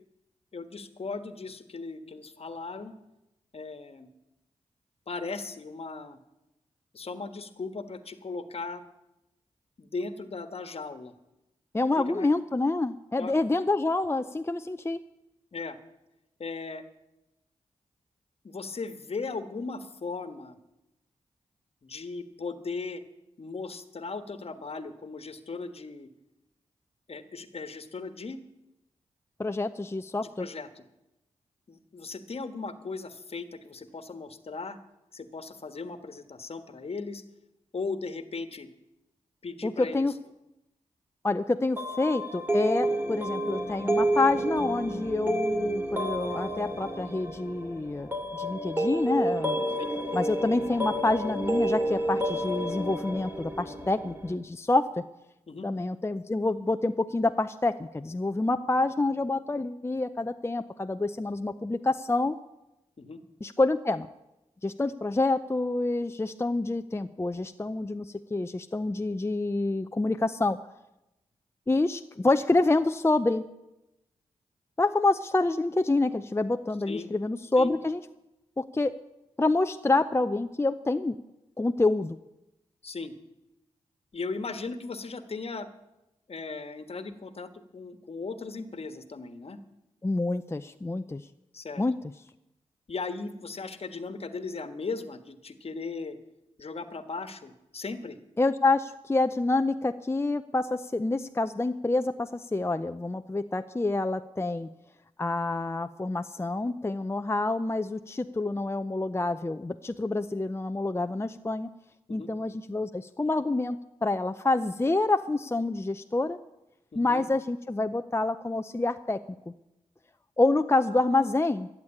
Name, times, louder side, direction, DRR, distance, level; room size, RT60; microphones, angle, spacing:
voice 1, 0.5-2.9 3.5-4.1 5.1-6.2 6.9-8.8 9.8-11.1 12.0-12.3 13.2-13.3 15.5-15.8 16.4-16.8 18.4-20.6 21.8-23.0 23.4-26.1 27.1-28.4 30.4-30.8 31.7-34.8 35.1-37.2 37.7-38.7 39.4-40.1 49.8-49.9 55.5-55.7 63.0-63.2 76.9-77.1 77.6-77.7 82.8-83.1 84.1-85.7 86.3-89.6 91.5-91.8 92.9-96.2 96.6-98.2 112.1-112.3 116.9-117.2 120.9-121.0, left 4 dB, 55° left, 10 dB, 1.4 m, -37 dB
voice 2, 11.7-15.0 29.4-30.5 39.6-40.1 41.2-49.6 50.1-55.0 55.6-62.4 63.4-64.1 64.6-70.6 71.7-73.5 74.8-78.0 78.6-79.0 79.4-81.2 81.6-82.2 90.0-91.3 91.8-91.9 98.4-104.7 105.2-111.7 112.1-116.4 117.0-119.5 120.4-121.7, left 2 dB, 20° left, 9 dB, 0.6 m, -27 dB
sound 1, 41.8-54.4, right 1 dB, 15° right, 2.8 m, -30 dB
14.0 x 8.2 x 8.6 m, 0.94 s
supercardioid pair, 40°, 12 cm